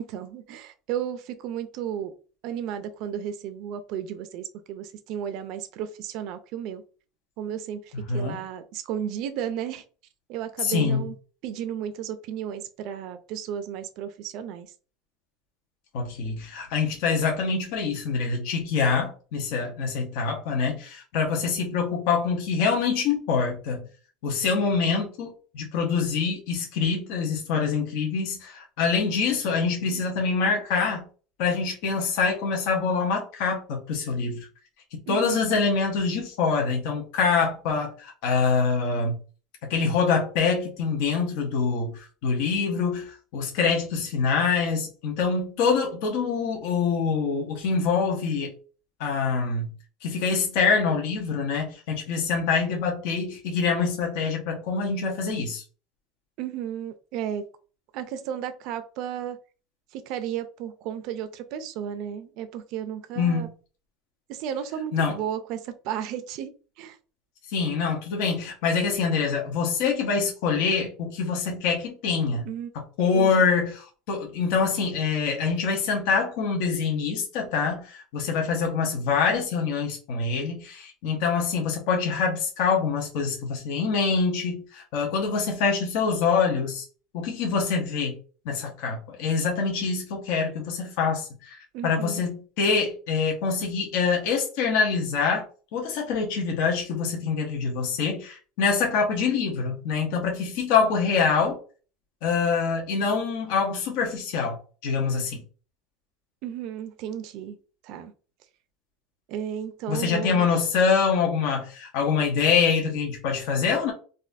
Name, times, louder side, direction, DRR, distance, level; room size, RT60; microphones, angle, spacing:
voice 1, 0.0-2.1 2.4-6.8 7.4-9.8 10.3-11.1 11.4-14.7 35.1-35.5 56.4-57.5 57.9-59.4 59.9-63.5 64.3-67.0 72.5-72.7 73.1-73.4 91.7-92.2 106.4-107.6 107.8-108.1 109.3-110.5, right 9 dB, 60° right, 10 dB, 0.5 m, -33 dB
voice 2, 10.6-11.0 15.9-23.8 24.2-31.1 31.4-34.4 34.9-39.2 39.7-48.5 49.0-49.7 50.0-55.6 63.2-63.5 64.9-65.2 67.5-72.5 73.0-86.8 87.1-88.2 88.4-95.4 95.7-101.6 102.2-105.4 109.9-113.9, left 5 dB, 70° left, 1 dB, 1.0 m, -25 dB
4.1 x 2.6 x 2.6 m, 0.37 s
cardioid pair, 145°, 0 cm